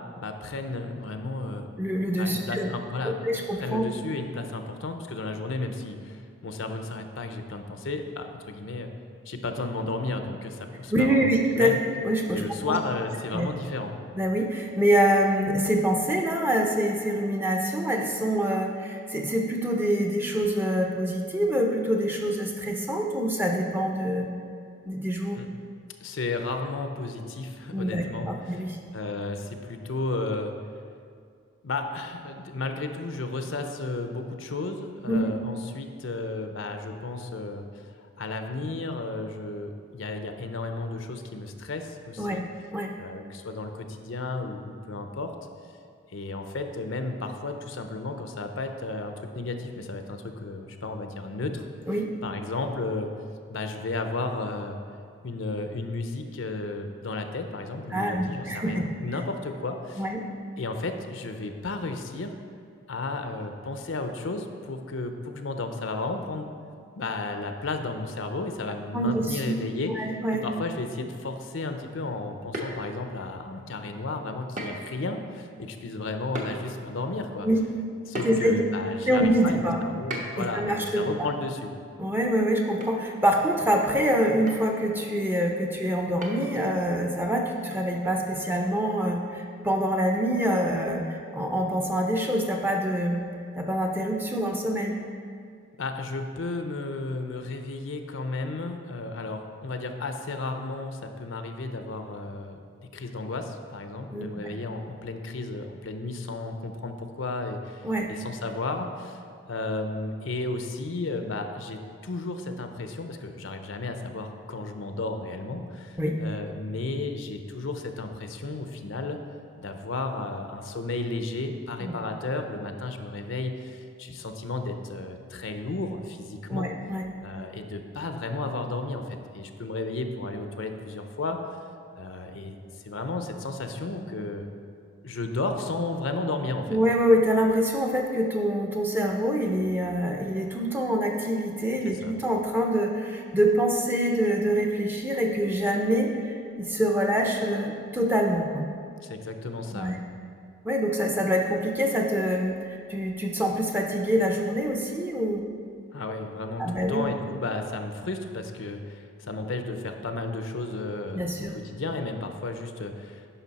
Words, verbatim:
bah, prennent vraiment, heu, Le le bah, une dessus, place im voilà, OK, je prennent le comprends. dessus et une place importante parce que dans la journée, même si mon cerveau ne s'arrête pas et que j'ai plein de pensées, bah, entre guillemets, heu, j'ai pas besoin de m'endormir donc heu, ça pousse Oui, pas oui, oui, tout à fait. Oui, je co et je le comprends ce soir, heu, c'est que tu veux vraiment dire. différent. Bah, oui, mais hem, ces pensées-là, heu, ces ces ruminations, elles sont, heu, c'est c'est plutôt des des choses, heu, positives, plutôt des choses stressantes ou ça dépend de d des jours? Mmh. C'est rarement positif Mmh, honnêtement, d'accord, et oui. heu, c'est plutôt, heu bah, d malgré tout, je ressasse, heu, beaucoup de choses, Mmh heu, mh. ensuite, heu, bah, je pense, heu, à l'avenir, heu, je il y a il y a énormément de choses qui me stressent aussi, Ouais, ouais. heu, que ce soit dans le quotidien ou ou peu importe et en fait, même parfois tout simplement quand ça va pas être, heu, un truc négatif, mais ça va être un truc, heu, je sais pas, on va dire neutre. Oui. Par exemple, heu, bah, je vais avoir, heu, une, heu, une musique, heu, dans la tête, par exemple, une Ah mélodie, j'en oui. sais rien, n'importe quoi Ouais. et en fait, je vais pas réussir à, heu, penser à autre chose pour que pour que je m'endorme. Ça va vraiment prendre, bah, la place dans mon cerveau et ça va me Prendre le maintenir dessus. éveillé Ouais, et ouais. parfois je vais essayer de forcer un petit peu en pensant par exemple à un carré noir, vraiment qu'il y ait rien et que je puisse vraiment, bah, juste m'endormir, quoi. Oui, tu Sauf essaies que, de bah, j'y arrive pas et mon pas cerveau, heu, et ça voilà, mon marche cerveau prend pas. le dessus. Ouais, ouais, ouais, je comprends. Par contre après, heu, une fois que tu es, heu, que tu es endormi, heu, ça va, tu te réveilles pas spécialement, heu, pendant la nuit, heu, en en pensant à des choses? Tu as pas de tu as pas d'interruption dans le sommeil? Bah, je peux me me réveiller quand même, heu, alors on va dire assez rarement, ça peut m'arriver d'avoir, heu, des crises d'angoisse, par exemple, de Mmh, me réveiller en d'accord. en pleine crise, heu, en pleine nuit sans comprendre pourquoi et et Ouais. sans savoir. Hem et aussi, heu, bah, j'ai toujours cette impression, parce que j'arrive jamais à savoir quand je m'endors réellement, Oui. heu, mais j'ai toujours cette impression au final d'avoir, heu, un sommeil léger, pas réparateur. Le matin, je me réveille, j'ai le sentiment d'être, heu, très lourd physiquement, Ouais, ouais. heu et de pas vraiment avoir dormi, en fait et je peux me réveiller pour aller aux toilettes plusieurs fois, heu et c'est vraiment cette sensation que je dors sans vraiment dormir, en fait. Ouais, ouais, ouais, tu as l'impression en fait que ton ton cerveau il est, heu, il est tout le temps en activité, il C'est est tout le ça. temps en train de de penser, de de réfléchir et que jamais il se relâche, heu, totalement, quoi. C'est exactement ça, Ouais. ouais. Ouais, donc ça ça doit être compliqué, ça te tu tu te sens plus fatigué la journée aussi ou? Ah ouais, vraiment Ah tout le bah, temps et oui. du coup, bah, ça me frustre parce que ça m'empêche de faire pas mal de choses, heu, Bien au sûr. quotidien et même parfois juste, heu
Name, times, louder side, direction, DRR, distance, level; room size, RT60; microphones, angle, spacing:
voice 1, 0.2-1.7 2.2-8.9 9.3-11.8 12.3-14.0 25.3-25.5 26.0-28.6 28.9-30.5 31.6-37.8 38.2-42.5 43.0-45.3 46.1-51.7 52.2-53.1 53.5-54.8 55.2-60.0 60.6-62.3 62.9-66.5 67.0-70.1 70.4-77.5 78.1-81.7 95.8-102.6 102.9-119.2 119.6-126.7 127.2-131.6 131.9-132.6 132.8-134.5 135.0-136.8 141.9-142.1 149.0-150.0 155.9-161.2 161.5-163.4, left 3 dB, 70° left, 6 dB, 0.6 m, -33 dB
voice 2, 1.8-2.7 3.0-3.8 10.9-11.7 12.0-12.8 13.3-13.5 14.2-24.3 24.9-25.4 27.7-28.8 35.1-35.2 42.2-42.4 42.7-42.9 51.9-52.1 57.9-58.8 60.0-60.2 68.9-69.6 70.0-70.5 77.4-77.6 78.2-78.6 79.1-79.8 80.4-81.3 82.0-93.2 93.5-95.0 104.1-104.5 107.8-108.1 116.0-116.2 121.8-121.9 126.5-127.1 136.7-148.6 149.7-150.0 150.6-155.5 156.6-157.0 161.1-161.6, equal, 10° right, 1 dB, 0.7 m, -25 dB
sound 1, 72.5-73.2 74.6-75.0 75.3-75.4 76.4-76.6 78.1-78.6 80.1-80.5 82.3-82.4 82.8-83.0 83.3-83.4 84.5-84.8 86.2-86.7, right 1 dB, 40° right, 1.1 m, -35 dB
10.0 x 5.5 x 4.1 m, 2.3 s
head